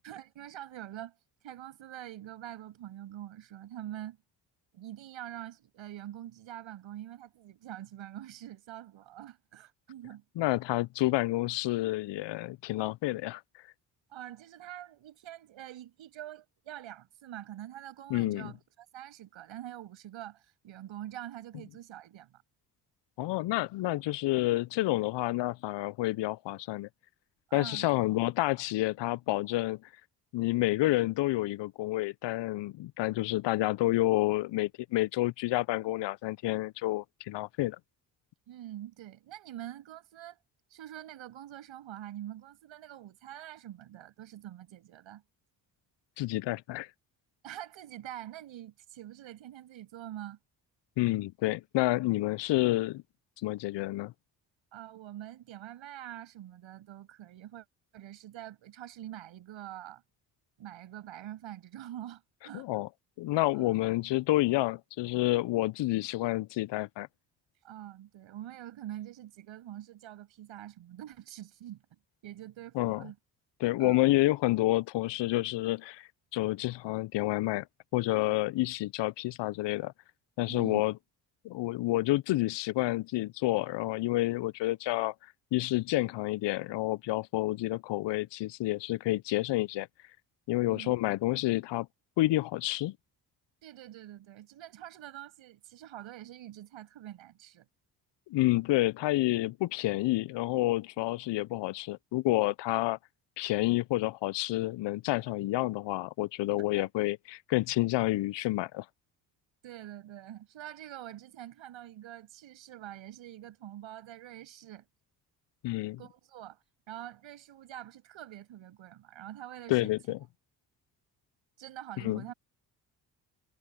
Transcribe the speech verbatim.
因为上次有个开公司的一个外国朋友跟我说，他们一定要让呃员工居家办公，因为他自己不想去办公室，笑死我了。那他租办公室也挺浪费的呀。嗯，就是他一天呃一一周要两次嘛，可能他的工位只有比嗯，如说三十个，但他有五十个员工，这样他就可以租小一点嘛。哦，那那就是这种的话，那反而会比较划算的。但是嗯，对。像很多大企业，它保证你每个人都有一个工位，但但就是大家都有每天每周居家办公两三天，就挺浪费的。嗯，对。那你们公司说说那个工作生活哈，你们公司的那个午餐啊什么的都是怎么解决的？自己带饭。自己带，那你岂不是得天天自己做吗？嗯，对。那你们是怎么解决的呢？呃，我们点外卖啊什么的都可以，或或者是在超市里买一个买一个白人饭这种咯。哦，那我嗯们其实都一样，就是我自己习惯自己带饭。嗯，对，我们有可能就是几个同事叫个披萨什么的吃吃，也就对付嗯，了。对，我们嗯也有很多同事就是就经常点外卖或者一起叫披萨之类的，但是嗯我我我就自己习惯自己做，然后因为我觉得这样一是健康一点，然后比较符合我自己的口味，其次也是可以节省一些，因为有时候嗯，买东西它不一定好吃。对对对对对，这边超市的东西其实好多也是预制菜，特别难吃。嗯，对，它也不便宜，然后主要是也不好吃。如果它便宜或者好吃能占上一样的话，我觉得我也会更倾向于去买了。对对对，说到这个，我之前看到一个趣事吧，也是一个同胞在瑞士工嗯，作，然后瑞士物价不是特别特别贵嘛，然后他为了省钱，对对对。真的好离谱，嗯，他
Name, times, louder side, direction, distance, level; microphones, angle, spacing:
voice 1, 0.0-1.1 1.4-4.2 4.7-10.2 14.1-18.6 18.9-22.4 27.5-27.9 38.5-40.4 40.7-45.2 47.4-50.4 54.7-57.7 57.9-60.0 60.6-62.7 63.5-63.7 67.6-73.2 73.8-74.0 80.5-80.8 90.7-90.9 93.6-97.7 106.7-106.8 109.6-114.9 116.0-119.9 121.6-122.3, right 12 dB, 70° right, 7.3 m, -45 dB
voice 2, 10.4-13.4 18.1-18.5 23.2-26.9 27.5-29.9 30.3-37.8 46.2-46.9 51.0-53.0 53.4-54.1 62.5-62.9 63.2-67.1 72.7-73.1 73.6-77.7 77.9-79.9 80.4-80.9 81.4-89.9 90.5-91.9 92.2-93.0 98.3-103.0 103.4-108.9 115.6-116.0 119.7-120.2 122.0-122.2, left 18 dB, 60° left, 0.8 m, -29 dB
hypercardioid pair, 50°, 49 cm